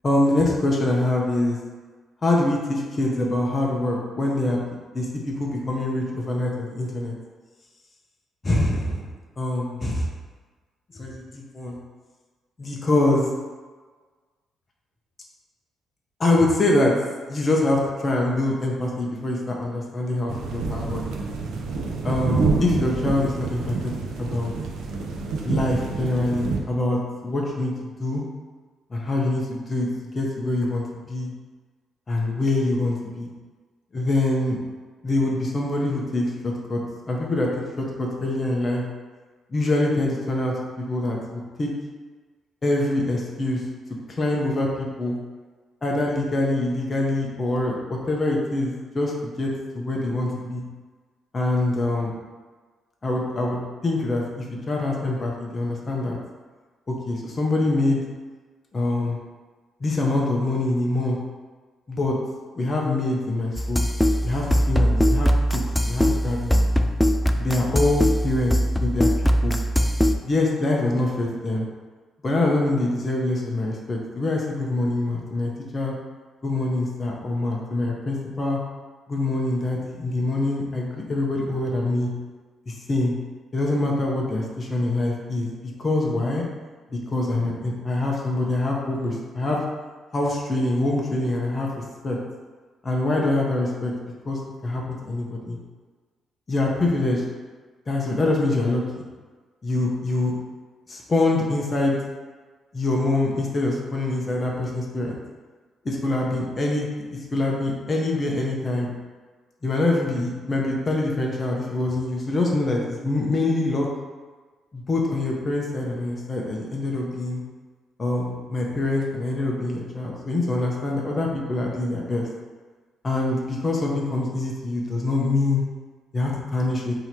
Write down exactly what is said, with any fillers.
Um, the next question I have is, how do we teach kids about hard work when they are they see people becoming rich overnight on the internet? Um, this one is a deep one because I would say that you just have to try and build empathy before you start understanding how people hard work. Um, if your child is not empathetic about life generally, about what you need to do and how you need to do it to get to where you want to be and where you want to be, then they would be somebody who takes shortcuts. And people that take shortcuts earlier in life usually tend to turn out to be people that will take every excuse to climb over people, either legally, illegally, or whatever it is, just to get to where they want to be. And um, I would I would think that if a child has empathy, they understand that okay, so somebody made um this amount of money in a month, but we have maids in my school, we have cleaners, we have cooks, we have gardeners. They are all parents to their people. Yes, life was not fair to them, but that doesn't mean they deserve less of my respect. The way I say good morning, ma, to my teacher, good morning, sir, or ma, to my principal, good morning, daddy. In the morning, I greet everybody older than me the same. It doesn't matter what their station in life is. Because why? Because I'm a, I have somebody, I have focus, I have house training, home training, and I have respect. And why do I have that respect? Because it can happen to anybody. You are privileged. That's that doesn't mean you're lucky. You you spawned inside your mom instead of spawning inside that person's parent. It could have been any it could have been anywhere, anytime. You might not even be it might be a totally different child if it wasn't you. So just know that it's mainly luck both on your parents' side and on your side that you ended up being um, my parents and I ended up being a child. So you need to understand that other people are doing their best. And because something comes easy to you does not mean you have to tarnish it.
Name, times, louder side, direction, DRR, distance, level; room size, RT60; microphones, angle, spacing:
voice 1, 0.0-1.6 2.2-4.6 4.9-7.1 8.4-9.0 9.4-10.0 10.9-11.8 12.6-13.3 16.2-16.9 17.3-21.0 22.0-23.9 24.2-24.5 25.4-28.2 28.9-29.9 30.1-31.3 32.1-33.3 33.9-34.6 35.0-36.8 37.1-37.5 37.8-38.8 39.5-41.7 42.6-43.6 44.2-45.1 45.8-50.6 51.3-52.1 53.0-56.2 56.9-58.0 58.7-59.2 59.8-61.2 61.9-62.1 62.6-63.8 64.2-66.7 67.4-69.1 69.4-69.6 70.2-71.7 72.2-75.9 76.4-78.6 79.1-82.1 82.7-83.2 83.5-85.5 85.8-86.4 87.1-89.6 90.1-92.2 92.8-93.9 94.3-95.6 96.5-97.2 97.9-99.0 99.6-100.3 100.9-102.0 102.7-105.2 105.8-106.9 107.3-108.9 109.6-113.9 114.7-117.4 118.0-122.3 123.0-125.6 126.1-126.9, left 2 dB, 30° left, -2 dB, 0.8 m, -24 dB
sound 1, 20.3-26.6, right 4 dB, 80° right, 0.6 m, -27 dB
sound 2, 63.6-70.2, equal, 10° left, 0.3 m, -21 dB
3.7 x 2.9 x 4.5 m, 1.4 s
cardioid pair, 90°, 0 cm